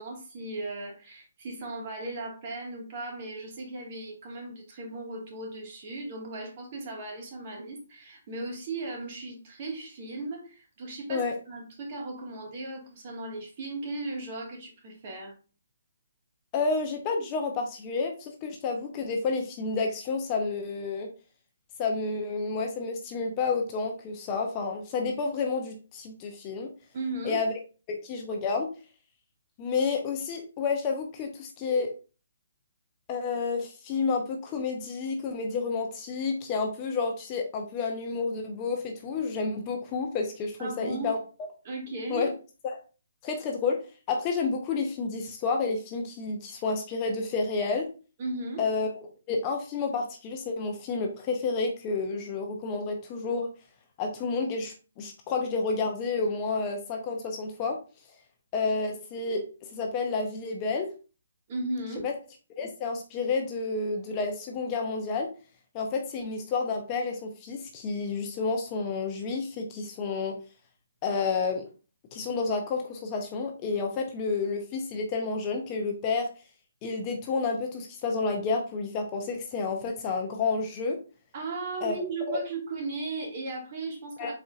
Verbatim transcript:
si, euh, si ça en valait la peine ou pas, mais je sais qu'il y avait quand même de très bons retours dessus. Donc ouais, je pense que ça va aller sur ma liste. Mais aussi, euh, je suis très film. Donc je sais pas si tu Ouais. as un truc à recommander euh, concernant les films. Quel est le genre que tu préfères? Euh, j'ai pas de genre en particulier, sauf que je t'avoue que des fois les films d'action, ça me, ça me, ouais, ça me stimule pas autant que ça. Enfin, ça dépend vraiment du type de film et Mhm. avec qui je regarde. Mais aussi, ouais, je t'avoue que tout ce qui est euh, film un peu comédie, comédie romantique, qui est un peu genre, tu sais, un peu un humour de beauf et tout, j'aime beaucoup parce que je trouve Ah ça hyper, bon? Ok. ouais, ça- très très drôle. Après, j'aime beaucoup les films d'histoire et les films qui, qui sont inspirés de faits réels. Mhm. Euh, et un film en particulier, c'est mon film préféré que je recommanderais toujours à tout le monde. Et je, je crois que je l'ai regardé au moins euh, cinquante soixante fois. Euh, c'est, ça s'appelle La vie est belle. Je sais Mhm. pas si tu connais, c'est inspiré de, de la Seconde Guerre mondiale. Et en fait, c'est une histoire d'un père et son fils qui, justement, sont juifs et qui sont, euh, qui sont dans un camp de concentration. Et en fait, le, le fils, il est tellement jeune que le père, il détourne un peu tout ce qui se passe dans la guerre pour lui faire penser que c'est en fait, c'est un grand jeu. Ah Euh, oui, je crois que je connais. Et après, je pense que la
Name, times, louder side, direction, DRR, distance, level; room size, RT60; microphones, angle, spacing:
voice 1, 0.0-15.4 26.9-27.4 40.6-41.2 41.6-42.3 48.2-48.6 61.5-62.0 81.3-84.3, right 2 dB, 40° right, 1 dB, 1.7 m, -36 dB
voice 2, 16.5-21.1 21.8-26.7 27.2-27.5 27.9-28.7 29.6-31.9 33.1-41.2 42.1-42.3 43.2-43.8 44.1-47.8 48.6-48.9 49.3-53.5 54.0-57.8 58.5-59.5 59.7-60.9 62.0-62.1 62.6-65.3 65.7-70.4 71.0-71.6 72.1-76.3 76.8-81.0 81.8-81.9 82.3-82.4 84.2-84.3, left 4 dB, 25° left, 2 dB, 0.6 m, -30 dB
4.3 x 3.7 x 2.4 m, 0.35 s
hypercardioid pair, 155°, 0 cm